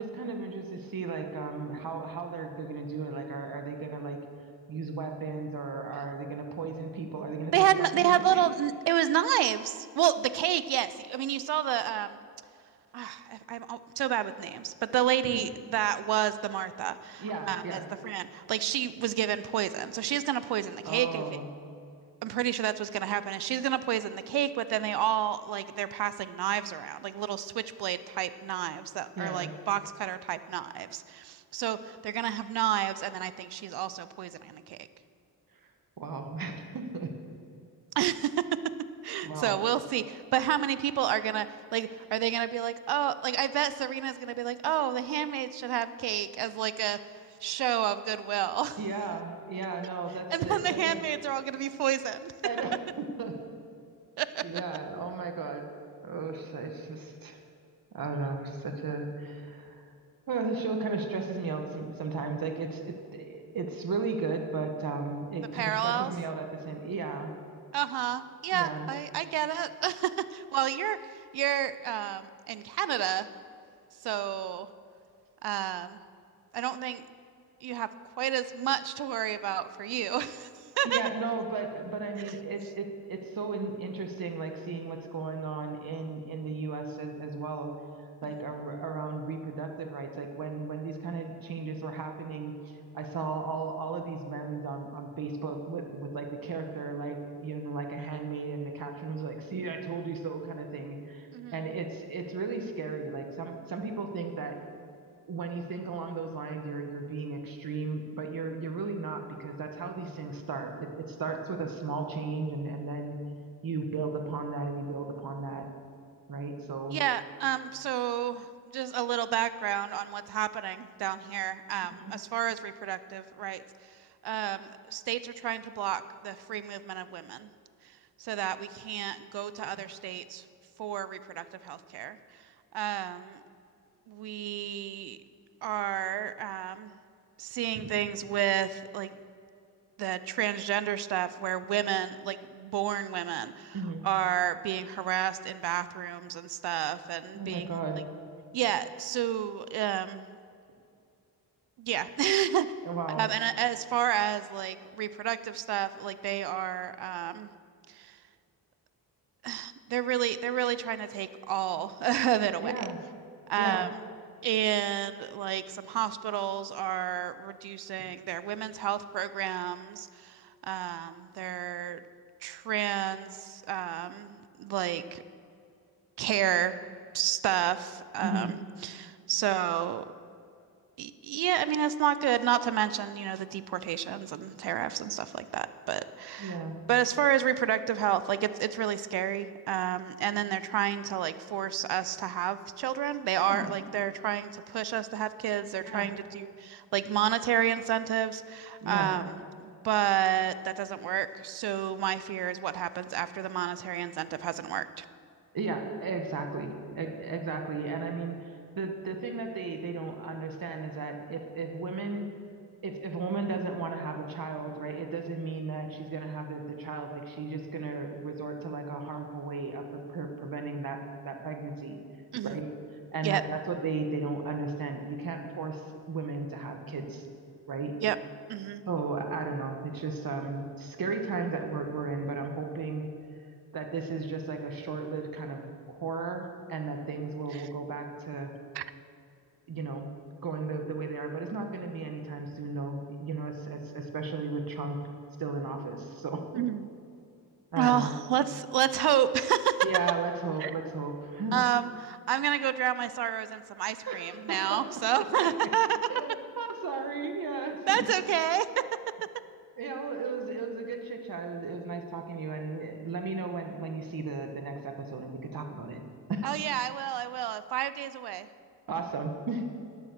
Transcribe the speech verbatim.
It's kind of interesting to see like um how how they're they're gonna do it. Like, are are they gonna like use weapons or are they gonna poison people? Are they gonna? They had they had little. It was knives. Well, the cake, yes. I mean, you saw the. Um, I'm so bad with names, but the lady that was the Martha, yeah, um, yeah. as the friend, like she was given poison, so she's gonna poison the cake. Oh. If it, I'm pretty sure that's what's gonna happen. Is she's gonna poison the cake, but then they all like they're passing knives around, like little switchblade type knives that yeah. are like box cutter type knives. So they're gonna have knives, and then I think she's also poisoning the cake. Wow. Wow. So we'll see. But how many people are gonna like? Are they gonna be like, oh, like I bet Serena's gonna be like, oh, the handmaids should have cake as like a show of goodwill. Yeah, yeah, no. That's, and then the handmaids are all gonna be poisoned. Yeah. Oh my God. Oh, it's just I don't know. Such a well, the show kind of stresses me out sometimes. Like it's it, it's really good, but um, it the parallels. Stresses me out at the same. Yeah. Uh-huh. Yeah, yeah. I, I get it. Well, you're you're um, in Canada, so um, I don't think you have quite as much to worry about for you. Yeah, no, but but I mean, it's it, it's so in, interesting, like seeing what's going on in, in the U S as, as well, like ar- around reproductive rights. Like when, when these kind of changes were happening, I saw all, all of these memes on, on Facebook with, with like the character, like you know, like a handmaid, and the caption was like, "See, I told you so," kind of thing. Mm-hmm. And it's it's really scary. Like some some people think that when you think along those lines, you're you're being extreme, but you're you're really not, because that's how these things start. It, it starts with a small change, and, and then you build upon that, and you build upon that, right? So yeah. Um. So just a little background on what's happening down here. Um. As far as reproductive rights, um, states are trying to block the free movement of women, so that we can't go to other states for reproductive health care. Um. We are um, seeing things with like the transgender stuff where women, like born women, mm-hmm. are being harassed in bathrooms and stuff, and oh being like, yeah. So um, yeah. Oh, wow. um, and as far as like reproductive stuff, like they are, um, they're really they're really trying to take all of it away. Yeah. Um, and like some hospitals are reducing their women's health programs, um, their trans, um, like care stuff. Um, mm-hmm. So yeah, I mean, it's not good, not to mention, you know, the deportations and tariffs and stuff like that. But, yeah. but as far as reproductive health, like it's, it's really scary. Um, and then they're trying to like force us to have children. They are like, they're trying to push us to have kids. They're trying to do like monetary incentives. Yeah. Um, but that doesn't work. So my fear is what happens after the monetary incentive hasn't worked. Yeah, exactly. Exactly. And I mean, The the thing that they, they don't understand is that if, if women if, if a woman doesn't want to have a child, right, it doesn't mean that she's gonna have the, the child. Like she's just gonna resort to like a harmful way of pre- preventing that, that pregnancy, mm-hmm. right? And yep. that's what they, they don't understand. You can't force women to have kids, right? Yep. Mm-hmm. So I don't know. It's just um scary times that we're we're in, but I'm hoping that this is just like a short-lived kind of horror, and that things will, will go back to, you know, going the, the way they are. But it's not going to be anytime soon, no. You know, it's, it's especially with Trump still in office. So, um, well, let's let's hope. Yeah, let's hope. Let's hope. Um, I'm gonna go drown my sorrows in some ice cream now. So. I'm sorry. Yeah. That's okay. Yeah, well, it was it was a good chit chat. It was, it was nice talking to you, and let me know when, when you see the, the next episode, and we could talk about it. Oh yeah, I will. I will. Five days away. Awesome.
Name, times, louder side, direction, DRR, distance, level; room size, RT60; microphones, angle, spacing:
voice 1, 0.0-4.2 4.7-8.4 15.2-15.4 17.2-17.9 20.8-21.5 29.2-29.5 36.0-37.1 39.2-39.6 48.8-51.0 52.4-53.4 54.4-55.7 56.0-57.4 57.9-59.8 60.3-67.4 68.5-68.9 80.8-87.7 88.0-92.5 92.9-104.6 105.3-113.2 113.6-115.7 116.3-117.0 121.9-122.1 129.6-129.8 137.7-137.9 143.7-144.1 147.3-148.0 152.8-153.3 162.6-163.0 163.6-163.9 178.2-178.5 186.4-186.8 193.4-193.7 195.8-196.1 198.8-199.1 205.5-212.3 212.8-222.0 222.4-222.7 223.1-227.3 227.7-228.0 228.9-233.1 233.7-238.5 239.7-240.1 240.4-245.0 245.4-246.6 247.7-248.1 249.8-251.6 254.0-254.8 255.6-255.7 256.1-258.0 259.8-266.0 266.3-266.4 268.9-269.7, right 4 dB, 60° right, 5 dB, 1.4 m, -35 dB
voice 2, 7.5-12.2 12.9-21.4 22.2-34.8 38.0-38.7 39.0-41.5 41.7-47.0 47.4-48.8 50.3-52.3 54.2-54.4 65.5-66.1 67.7-73.3 74.0-74.7 75.4-76.0 76.5-77.0 77.6-77.9 78.2-80.5 80.8-81.0 101.3-101.6 116.9-123.6 124.2-127.5 128.2-130.4 130.8-132.2 132.7-133.4 134.1-135.2 135.6-136.9 137.4-139.1 140.0-143.8 144.0-147.7 148.5-150.3 151.8-152.7 153.2-157.5 157.9-158.2 159.4-162.9 163.5-163.9 164.4-172.0 172.4-175.2 176.2-176.8 177.1-178.6 178.8-180.0 181.0-186.6 186.9-199.2 199.6-205.1 222.3-222.6 223.2-223.4 228.0-228.2 228.5-228.8 237.5-237.6 238.7-238.8 246.5-246.9 247.8-249.9 250.6-250.7 251.5-256.0 257.9-258.8 266.4-268.5, right 12 dB, 80° right, 15 dB, 0.6 m, -30 dB
11.5 x 7.1 x 6.6 m, 2.4 s
cardioid pair, 60°, 39 cm